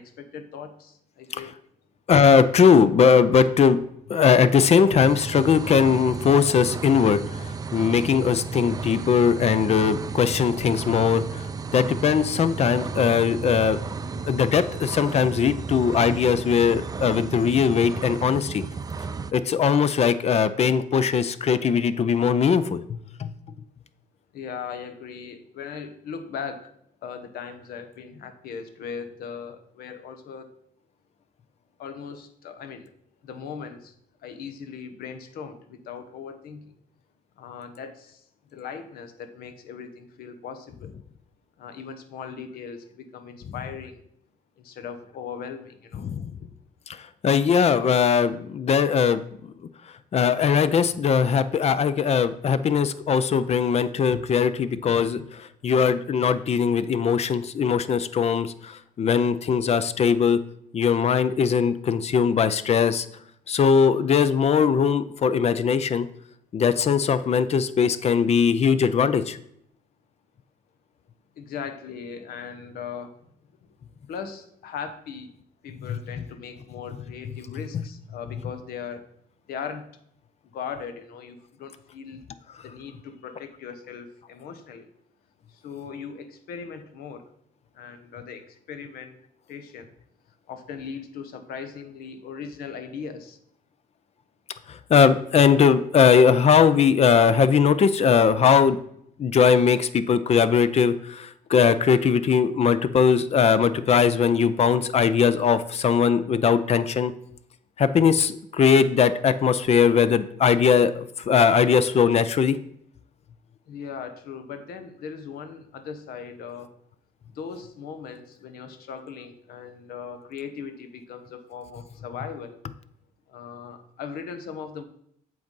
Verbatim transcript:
Expected thoughts, I say. Uh, true, but, but uh, at the same time, struggle can force us inward, making us think deeper and uh, question things more. That depends sometimes. Uh, uh, the depth sometimes lead to ideas where, uh, with the real weight and honesty. It's almost like uh, pain pushes creativity to be more meaningful. Yeah, I agree. When I look back, uh, the times I've been happiest with uh, were also almost, uh, I mean, the moments I easily brainstormed without overthinking. Uh, that's the lightness that makes everything feel possible. Uh, even small details become inspiring instead of overwhelming, you know. Uh, yeah, uh, then, uh, uh, and I guess the happy, uh, I, uh, happiness also bring mental clarity because you are not dealing with emotions, emotional storms. When things are stable, your mind isn't consumed by stress, so there's more room for imagination. That sense of mental space can be a huge advantage. Exactly, and uh, plus happy people tend to make more creative risks uh, because they are they aren't guarded. You know, you don't feel the need to protect yourself emotionally, so you experiment more, and uh, the experimentation often leads to surprisingly original ideas. Uh, and uh, uh, how we uh, have you noticed uh, how joy makes people collaborative, uh, creativity multiples uh, multiplies when you bounce ideas off someone without tension. Happiness create that atmosphere where the idea uh, ideas flow naturally. Yeah, true. But then there is one other side. Uh, those moments when you're struggling and uh, creativity becomes a form of survival. Uh, I've written some of the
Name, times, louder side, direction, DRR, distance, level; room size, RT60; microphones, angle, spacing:
voice 1, 0.0-1.5 24.3-26.7 27.0-30.5 31.8-32.9 33.2-33.9 34.2-36.7 37.4-38.2 38.5-40.9 41.6-44.0 44.6-46.1 71.4-73.2 74.1-75.3 75.6-79.1 79.5-79.9 80.5-82.2 82.6-84.9 85.5-87.2 87.7-89.2 89.5-89.9 90.5-93.4 113.7-116.7 117.3-122.6 123.3-124.8, left 6 dB, 80° left, 9 dB, 0.9 m, -38 dB
voice 2, 2.1-3.8 4.1-11.4 11.7-13.8 14.3-18.6 19.3-23.3 46.0-46.3 47.2-49.2 50.1-55.2 55.6-60.4 60.7-63.1 63.5-66.1 66.5-69.4 75.9-76.0 94.9-98.8 99.2-107.1 107.8-112.6, left 6 dB, 45° left, 14 dB, 0.5 m, -20 dB
sound 1, 5.0-19.3, right 5 dB, 25° right, 0.4 m, -33 dB
7.7 x 4.0 x 5.3 m, 0.70 s
cardioid pair, 85°, 15 cm